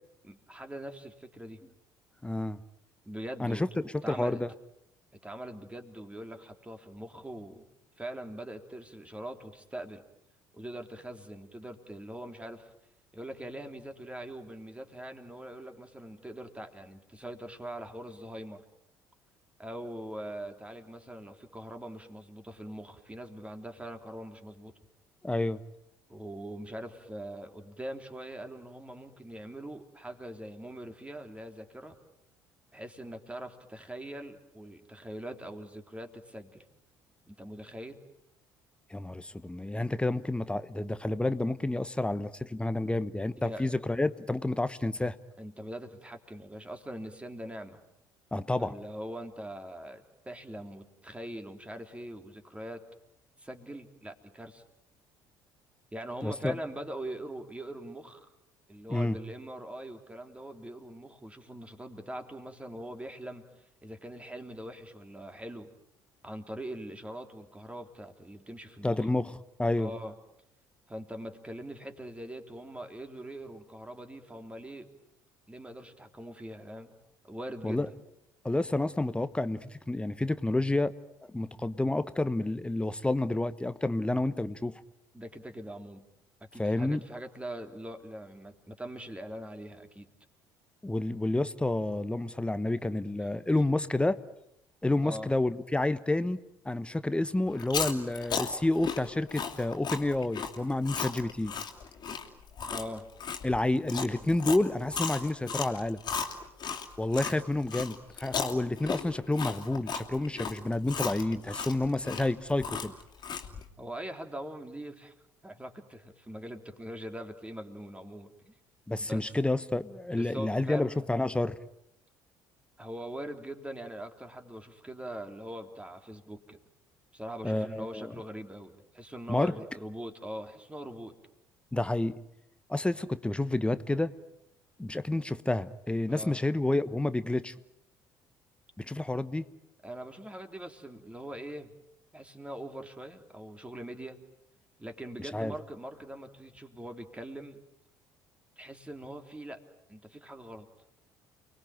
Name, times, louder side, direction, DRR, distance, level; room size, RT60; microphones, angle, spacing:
voice 1, 0.2-1.6 3.0-4.4 5.2-7.7 8.0-10.0 10.5-12.7 13.1-18.6 19.6-24.7 26.1-31.9 32.7-36.6 37.3-38.0 43.5-43.7 45.4-47.8 48.6-52.8 53.4-54.6 55.9-58.3 58.7-65.7 66.2-69.1 69.8-70.1 70.9-74.9 75.5-76.9 77.2-77.8 85.1-86.0 86.5-90.1 93.3-93.5 95.0-95.3 102.7-103.1 113.8-115.1 115.4-118.5 119.0-119.4 120.1-121.0 122.8-126.6 127.1-131.1 136.1-136.4 139.8-141.7 142.1-144.2 144.8-147.6 148.6-149.6 149.9-150.7, right 1 dB, 10° right, 6 dB, 3.5 m, -42 dB
voice 2, 2.2-2.6 3.4-3.7 4.1-4.5 25.2-25.6 38.9-45.2 48.3-48.7 56.2-56.6 58.9-59.2 68.8-69.3 69.6-69.9 77.6-77.9 78.4-80.9 81.3-84.8 86.6-87.0 90.8-94.2 94.8-96.4 96.6-101.5 103.4-106.0 107.0-112.9 118.9-121.6 127.4-128.1 129.3-129.5 131.7-132.1 132.7-134.1 134.8-137.5 138.8-139.4 145.3-145.5, left 2 dB, 10° left, 14 dB, 1.1 m, -29 dB
Chewing mastication, 97.5-107.3 107.7-113.6, left 6 dB, 40° left, 2.9 m, -35 dB
30.0 x 21.0 x 9.1 m, 0.79 s
figure-of-eight pair, 55°, 11 cm